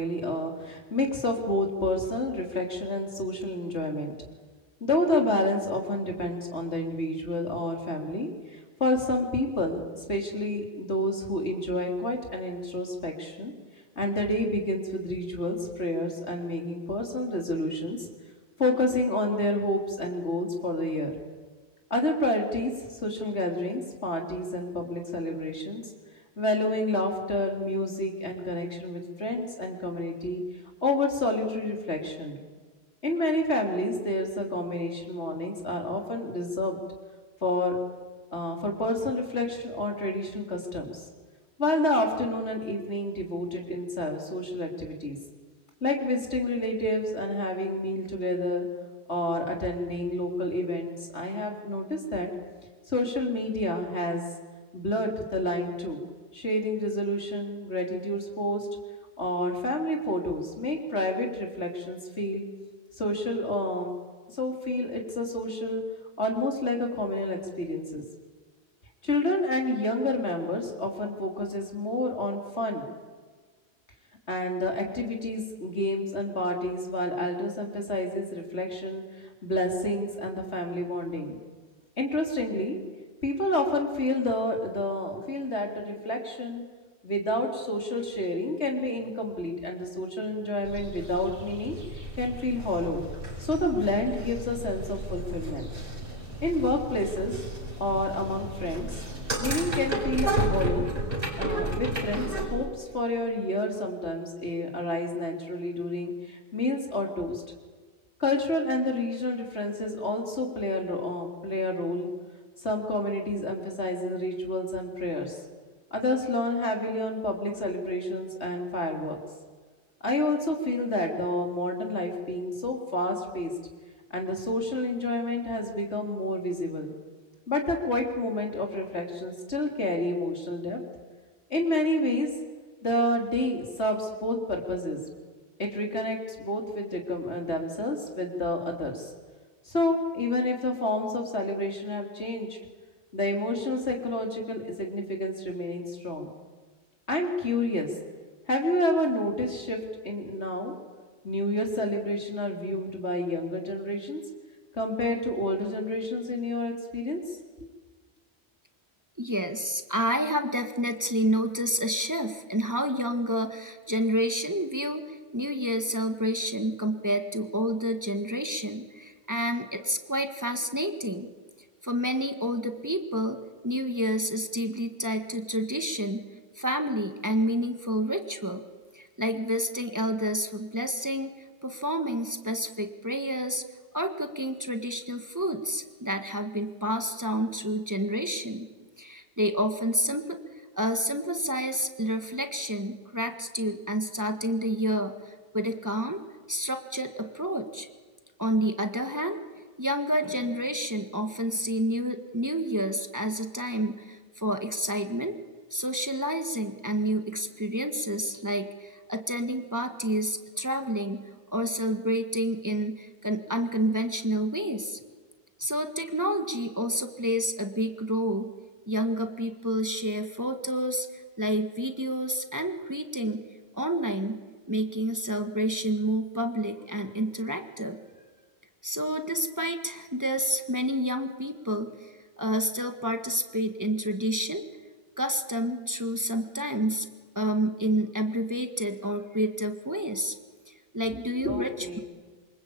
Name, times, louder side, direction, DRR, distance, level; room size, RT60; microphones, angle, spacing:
voice 1, 0.0-4.1 4.8-13.5 14.0-18.1 18.6-21.1 21.9-25.8 26.4-30.4 30.8-32.4 33.0-36.8 37.4-37.8 38.3-40.9 41.6-45.2 45.8-48.7 49.1-52.3 52.9-54.2 54.7-56.0 56.3-58.7 59.2-62.4 63.0-63.9 64.4-65.8 66.2-68.0 69.0-72.9 74.3-79.0 79.4-81.4 82.0-82.8 83.2-86.6 87.0-93.0 93.4-95.7 96.4-97.3 97.8-99.0 99.4-100.8 101.4-107.4 108.2-112.1 112.6-115.4 115.9-119.2 120.0-123.5 124.1-126.9 127.5-130.8 131.5-132.3 132.8-135.0 135.6-139.1 139.7-142.6 143.1-146.3 147.1-147.9 148.5-150.7 151.2-154.2 154.7-157.4 241.4-242.0, left 1 dB, 80° left, 2 dB, 4.0 m, -29 dB
sound 1, 90.7-102.7, right 1 dB, 55° right, 5.4 m, -32 dB
voice 2, 159.2-171.3 171.8-176.2 176.5-178.6 178.9-181.3 181.6-183.6 183.9-188.7 189.0-190.4 190.8-196.2 196.5-197.9 198.4-199.4 199.8-205.4 205.7-211.2 211.5-215.0 215.6-218.5 218.9-223.4 223.7-224.4 224.7-228.0 228.8-234.7 235.2-237.1 237.3-240.4 240.9-242.0, equal, 15° right, 6 dB, 1.7 m, -29 dB
27.0 x 25.0 x 8.8 m, 1.4 s
omnidirectional pair, 1.1 m